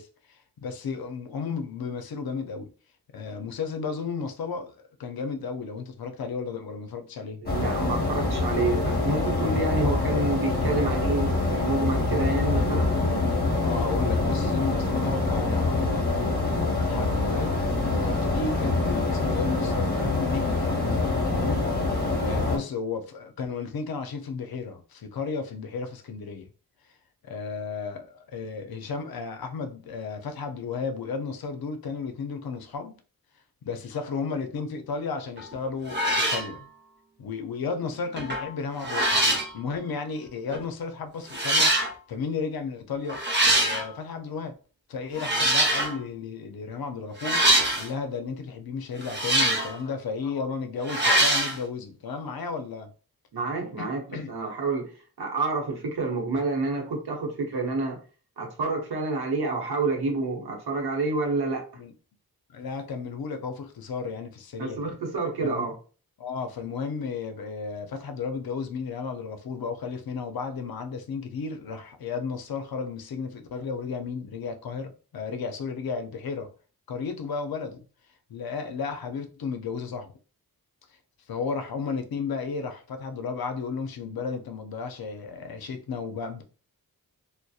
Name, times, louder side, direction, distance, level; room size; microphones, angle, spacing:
voice 1, 0.0-2.7 3.1-7.4 13.6-17.6 17.9-26.5 27.2-33.0 33.6-36.7 37.2-41.7 42.1-44.5 44.9-47.4 47.8-52.9 53.8-54.3 61.8-61.9 62.5-64.9 65.4-65.7 66.2-76.5 76.9-77.8 78.3-80.1 81.3-86.4, left 5 dB, 70° left, 0.5 m, -33 dB
voice 2, 7.4-12.9 53.3-58.0 58.4-61.7 64.6-65.8, right 3 dB, 90° right, 0.8 m, -28 dB
sound 1, 7.5-22.6, left 2 dB, 25° left, 0.9 m, -25 dB
sound 2, 35.4-35.5 35.9-36.5 38.2-38.5 38.8-39.5 40.5-40.6 41.3-41.9 43.1-43.9 45.2-46.0 47.2-47.9 49.0-49.7 50.8-51.6, right 1 dB, 30° right, 0.7 m, -23 dB
2.6 x 2.0 x 2.3 m
wide cardioid pair, 65°, 38 cm